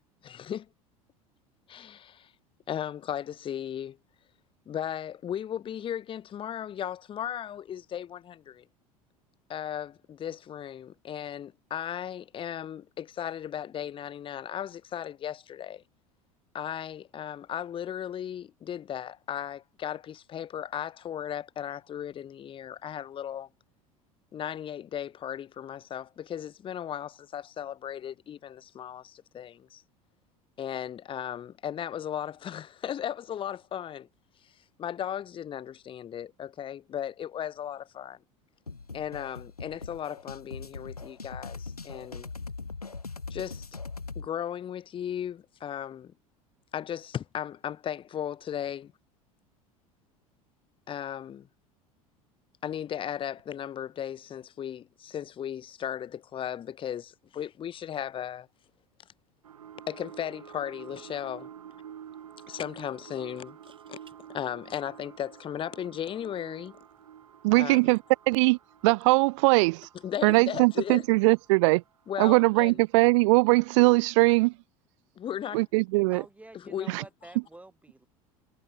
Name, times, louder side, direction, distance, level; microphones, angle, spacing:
voice 1, 0.2-0.7 1.7-2.3 2.7-4.0 4.7-8.7 9.5-15.8 16.5-23.5 24.3-29.8 30.6-34.1 34.4-34.5 34.8-38.2 38.9-42.3 43.3-43.6 44.1-46.1 46.7-48.9 50.9-51.5 52.6-58.5 59.9-61.5 62.5-63.6 63.9-64.0 64.3-66.7 67.6-67.9 70.0-71.1 72.1-72.8 75.2-75.6 76.7-76.9, left 10 dB, 30° left, 0.8 m, -36 dB
sound 1, 38.7-44.3, left 4 dB, 85° left, 0.9 m, -41 dB
sound 2, 59.4-72.6 73.1-73.2, right 9 dB, 75° right, 2.3 m, -50 dB
sound 3, 63.4-64.2 66.0-66.2, right 7 dB, 25° right, 5.7 m, -61 dB
voice 2, 67.4-68.0 68.3-68.6 68.8-69.8 70.2-71.8 72.2-74.5 75.5-76.2 76.9-77.0, right 25 dB, 55° right, 0.5 m, -21 dB
voice 3, 76.1-78.1, right 2 dB, 5° right, 4.7 m, -49 dB
figure-of-eight pair, 70°, 19 cm